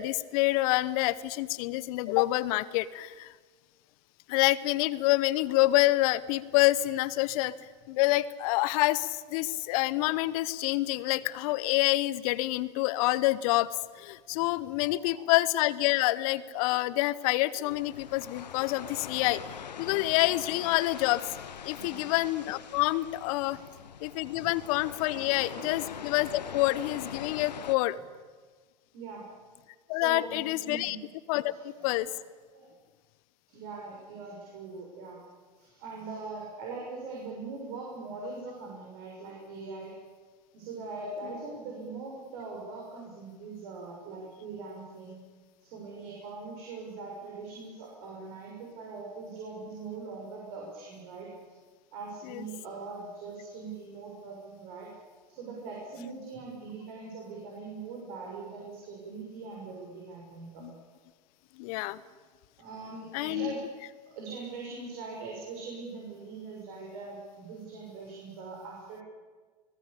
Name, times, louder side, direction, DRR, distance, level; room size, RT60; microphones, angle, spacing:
voice 1, 0.0-3.3 4.3-7.6 7.9-19.4 19.8-21.3 21.6-23.6 24.0-28.0 29.9-31.0 31.3-32.1 52.3-52.4 60.6-60.7 61.6-62.0 63.1-63.5, left 18 dB, 55° left, 17 dB, 1.0 m, -27 dB
voice 2, 14.8-15.3 21.7-22.1 23.5-23.6 24.3-24.5 25.1-25.3 25.6-25.7 28.9-29.2 30.0-31.1 31.4-32.0 32.5-32.7 33.5-35.2 35.6-39.9 40.5-45.2 45.6-51.6 51.9-54.9 55.3-60.6 62.6-63.6 64.1-69.0, right 4 dB, 60° right, -2 dB, 6.5 m, -42 dB
sound 1, 17.7-27.8, left 8 dB, 90° left, 0.8 m, -43 dB
24.5 x 19.0 x 8.5 m, 1.4 s
hypercardioid pair, 95°, 21 cm